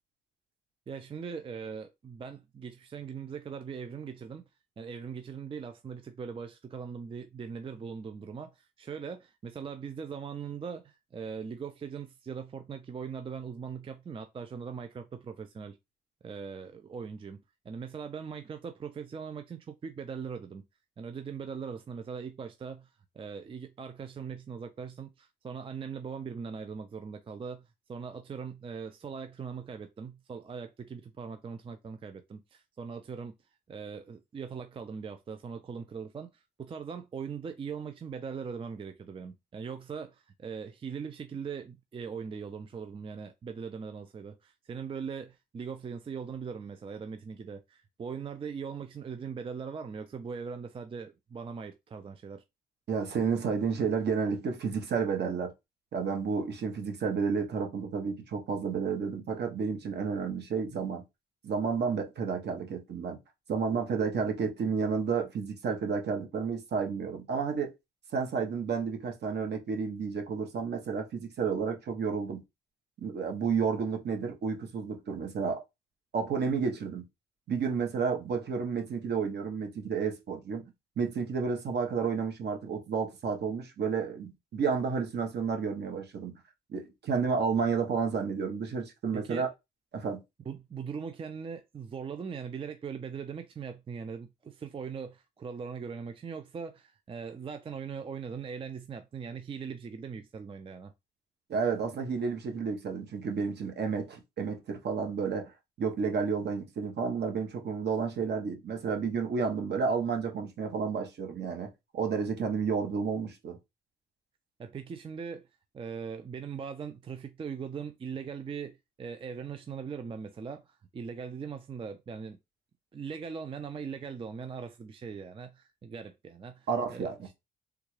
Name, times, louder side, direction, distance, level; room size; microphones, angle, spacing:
voice 1, 0.9-4.4 4.8-15.8 16.2-17.4 17.7-20.6 21.0-22.9 23.1-33.3 33.7-52.4 89.1-89.5 90.5-100.9 114.6-115.5 115.7-122.4 122.9-127.1, right 6 dB, 25° right, 0.4 m, -40 dB
voice 2, 52.9-55.5 55.9-61.0 61.4-63.2 63.5-67.7 68.1-72.4 73.0-75.6 76.1-77.0 77.5-86.4 86.7-89.5 89.9-90.2 101.5-105.5 105.8-113.6 126.7-127.2, right 5 dB, 55° right, 1.1 m, -31 dB
3.5 x 2.3 x 3.1 m
cardioid pair, 90°, 20 cm